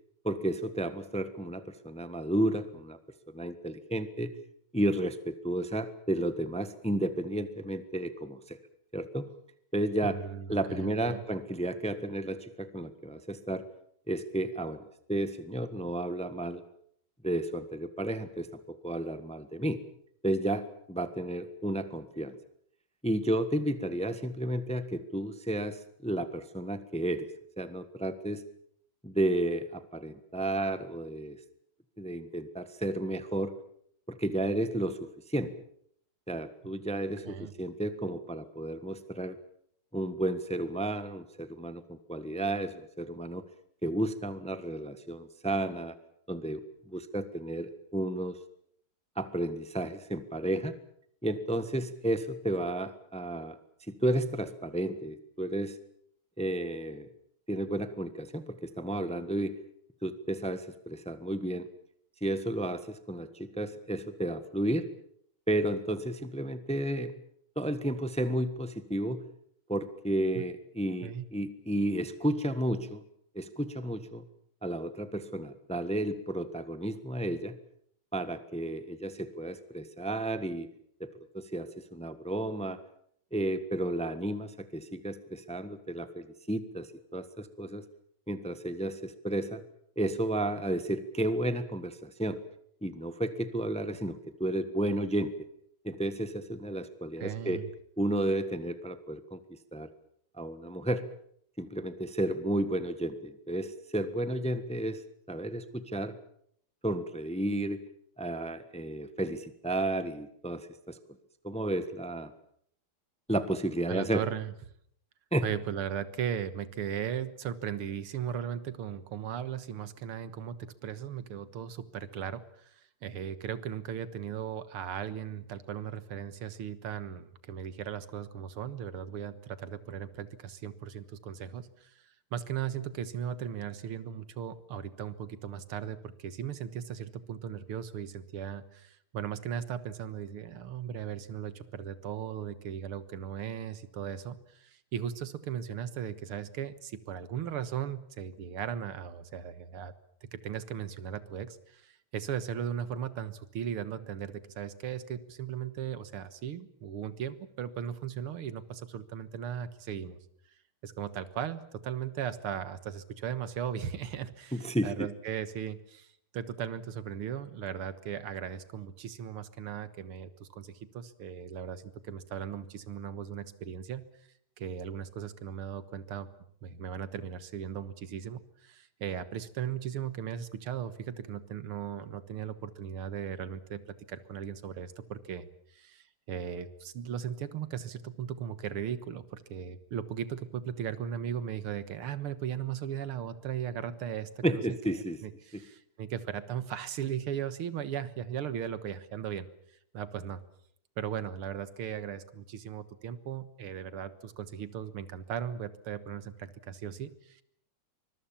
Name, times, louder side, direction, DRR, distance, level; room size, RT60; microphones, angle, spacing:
voice 1, 0.2-3.0 3.3-4.3 4.7-8.6 8.9-9.3 9.7-10.2 10.5-13.7 14.1-16.6 17.2-19.8 20.2-22.4 23.0-27.3 27.6-28.4 29.0-31.4 32.0-33.5 34.1-35.0 35.3-35.5 36.3-39.4 39.9-43.4 43.8-46.0 46.3-48.4 49.2-50.7 51.2-53.6 53.9-55.8 56.4-57.1 57.5-59.6 60.0-61.7 62.2-64.9 65.5-67.1 67.5-69.2 69.7-73.0 73.3-74.2 74.6-77.6 78.1-80.7 81.0-82.8 83.3-87.8 88.3-89.6 90.0-92.4 92.8-95.3 95.8-97.6 98.0-99.9 100.4-101.0 101.6-105.0 105.3-106.2 106.8-107.8 108.2-111.0 111.4-112.3 113.3-114.2 115.3-115.5 164.5-165.1 194.4-195.2 195.5-195.6, right 1 dB, 5° left, 12 dB, 1.0 m, -32 dB
voice 2, 10.0-11.2 37.2-37.5 70.4-70.5 71.0-71.3 97.2-97.7 113.9-114.5 115.4-132.0 132.3-149.9 150.3-160.2 160.8-174.0 174.6-176.3 176.6-194.6 195.2-199.5 199.9-200.4 201.0-207.4, right 9 dB, 85° right, 14 dB, 2.2 m, -37 dB
24.5 x 22.0 x 7.3 m, 0.66 s
omnidirectional pair, 2.4 m